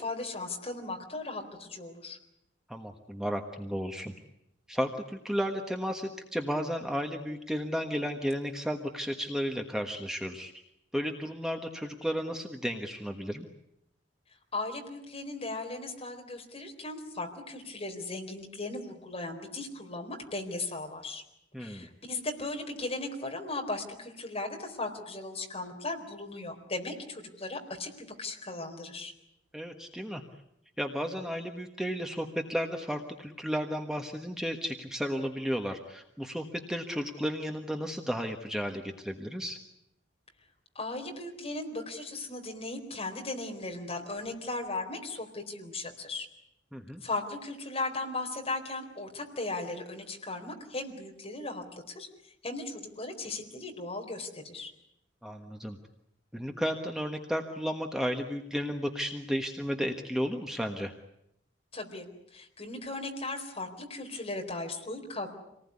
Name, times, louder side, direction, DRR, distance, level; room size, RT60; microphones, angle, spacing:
voice 1, 0.0-2.2 14.5-21.2 21.6-29.1 40.7-46.3 47.0-54.7 61.7-62.0 62.3-65.3, left 2 dB, 35° left, 3 dB, 4.2 m, -37 dB
voice 2, 2.7-4.1 4.7-10.6 10.9-13.5 21.5-21.9 29.5-30.2 30.8-39.6 46.7-47.0 55.2-55.8 56.3-60.9, equal, 5° right, 3 dB, 1.4 m, -33 dB
26.5 x 19.0 x 9.7 m, 0.81 s
head